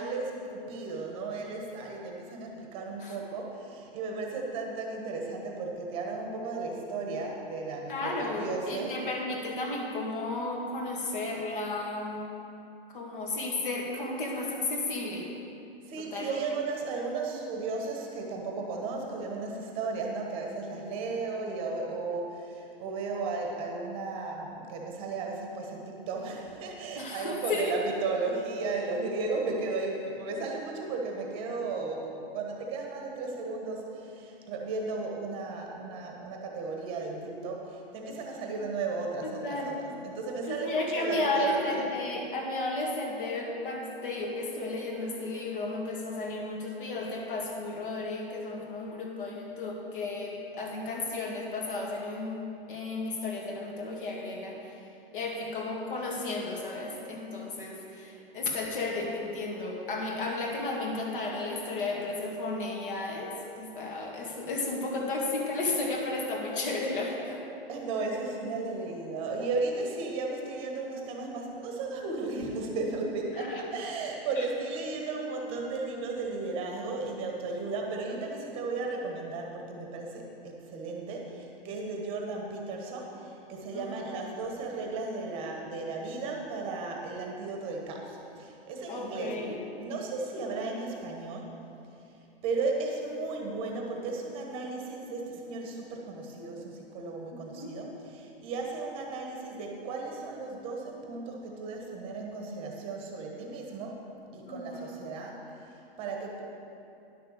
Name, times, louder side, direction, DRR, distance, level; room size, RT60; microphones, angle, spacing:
voice 1, 0.0-8.9 15.9-39.7 40.0-41.8 67.7-91.5 92.4-104.1 104.3-106.4, right 3 dB, 20° right, 1 dB, 1.1 m, -35 dB
voice 2, 7.9-12.2 12.9-15.3 16.0-16.4 27.0-27.8 39.2-39.8 40.4-52.4 52.7-54.8 55.1-67.4 73.4-73.6 74.4-74.5 83.7-84.1 88.9-89.6 97.3-97.8 104.5-104.9, left 2 dB, 60° left, 0 dB, 2.2 m, -33 dB
10.5 x 6.7 x 6.7 m, 2.7 s
hypercardioid pair, 170°, 30 cm